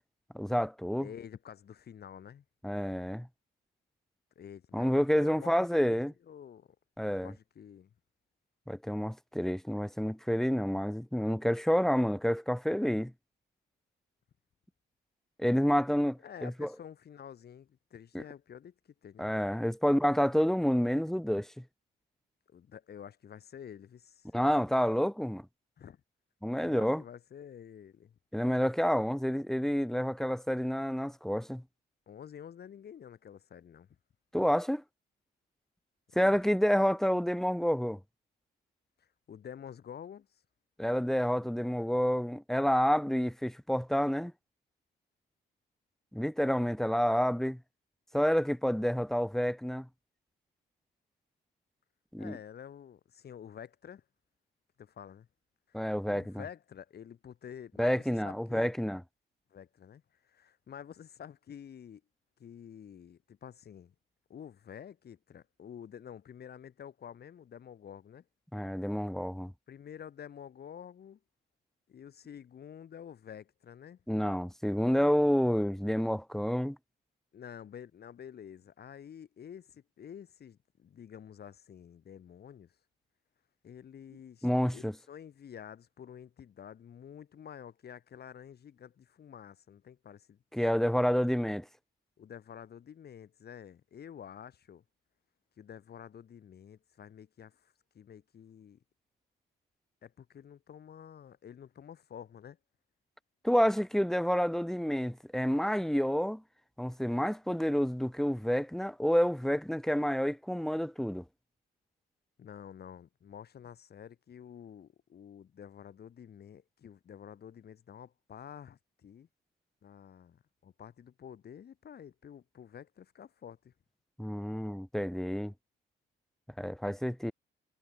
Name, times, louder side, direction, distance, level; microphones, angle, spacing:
voice 1, 0.3-1.1 2.6-3.3 4.7-6.1 7.0-7.3 8.7-13.1 15.4-16.7 18.1-18.2 19.2-21.6 24.3-25.4 26.4-27.0 28.3-31.6 34.3-34.8 36.1-38.0 40.8-44.3 46.1-47.6 48.1-49.9 52.1-52.3 55.7-56.4 57.8-59.0 68.5-69.5 74.1-76.8 84.4-84.9 90.5-91.6 103.4-106.4 106.8-111.2 124.2-125.5 126.6-127.3, equal, ahead, 1.4 m, -29 dB
voice 2, 1.0-2.4 4.4-5.5 5.8-6.8 7.1-7.9 16.2-19.3 22.5-24.3 25.8-26.0 26.6-28.2 32.1-33.9 36.1-36.4 39.0-40.4 52.2-54.0 54.8-55.3 55.7-58.7 59.5-62.0 62.4-63.9 64.3-68.3 69.7-71.2 71.9-74.0 77.3-82.8 83.6-84.5 84.7-90.4 90.7-91.4 92.2-94.8 95.6-98.8 100.0-102.6 112.4-119.3 119.8-123.7, left 8 dB, 55° left, 2.4 m, -49 dB
cardioid pair, 90°, 20 cm